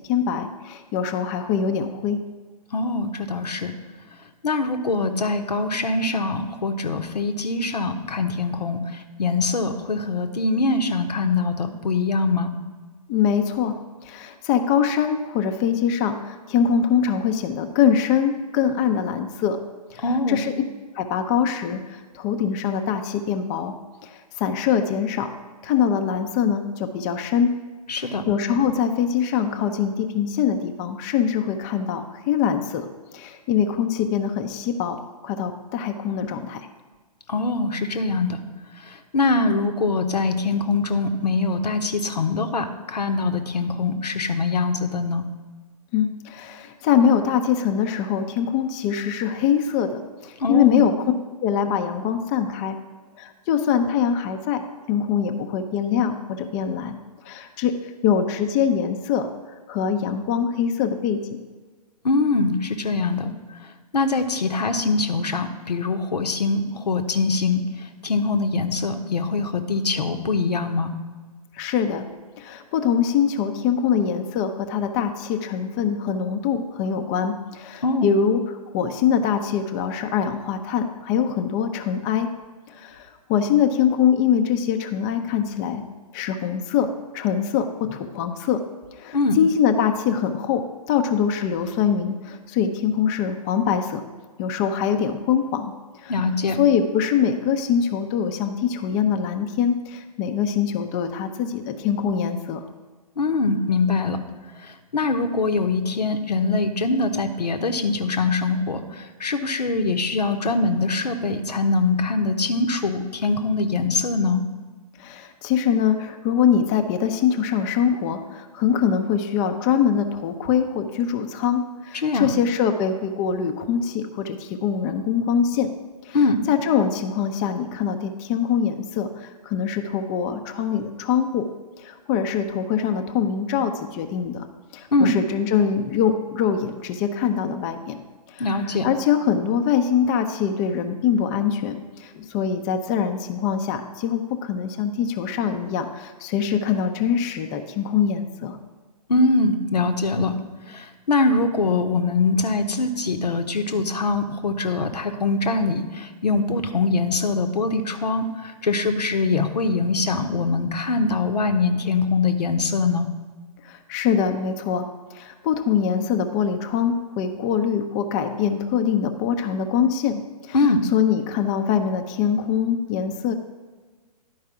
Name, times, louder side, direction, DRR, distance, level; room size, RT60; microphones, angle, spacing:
voice 1, 0.1-2.2 13.1-19.6 19.9-20.5 20.9-23.7 24.0-25.3 25.6-27.5 28.0-32.9 33.1-35.0 35.2-36.7 45.9-50.9 51.4-52.8 53.2-54.6 54.9-57.0 57.2-61.4 71.5-72.0 72.4-78.4 78.7-82.3 82.7-85.8 86.1-86.9 87.1-88.6 89.0-90.6 90.9-94.0 94.4-95.7 96.0-96.1 96.6-102.6 115.0-125.7 126.0-126.2 126.5-131.5 131.8-134.4 134.7-137.9 138.3-138.4 138.8-148.6 163.6-170.6 170.9-173.3, left 8 dB, 25° left, 6 dB, 0.5 m, -23 dB
voice 2, 2.7-3.7 4.4-12.5 20.0-20.4 27.9-28.3 37.3-38.4 38.7-45.2 50.4-50.9 62.0-70.9 77.8-78.1 89.1-89.4 96.1-96.6 103.2-104.2 104.6-114.4 121.9-122.3 126.1-126.4 134.9-135.1 138.4-138.9 149.1-150.4 150.7-163.1 170.5-170.8, left 3 dB, 80° left, 7 dB, 0.8 m, -23 dB
11.0 x 4.8 x 4.7 m, 1.4 s
figure-of-eight pair, 125°, 20 cm